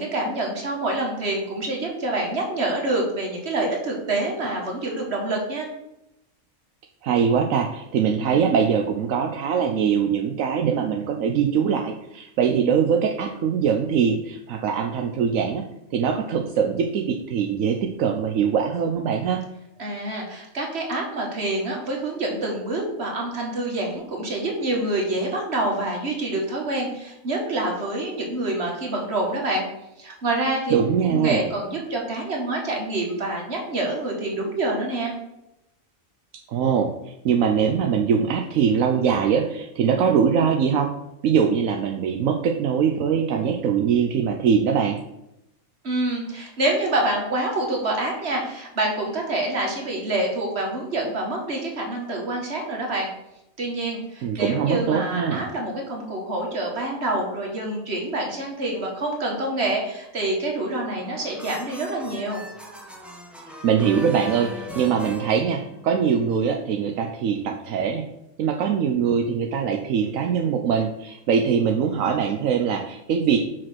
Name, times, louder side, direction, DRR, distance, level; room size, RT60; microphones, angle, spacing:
voice 1, 0.0-5.7 19.8-29.7 30.0-30.7 31.1-35.1 45.8-53.1 53.6-62.4, right 2 dB, 50° right, 0 dB, 2.0 m, -26 dB
voice 2, 7.0-15.6 15.9-19.4 30.7-31.4 36.5-41.0 41.2-45.0 54.2-55.4 63.6-68.0 68.4-73.4, right 7 dB, 80° right, 3 dB, 1.1 m, -22 dB
sound 1, 60.8-66.2, equal, ahead, 1.0 m, -39 dB
6.0 x 5.0 x 5.9 m, 0.87 s
omnidirectional pair, 1.4 m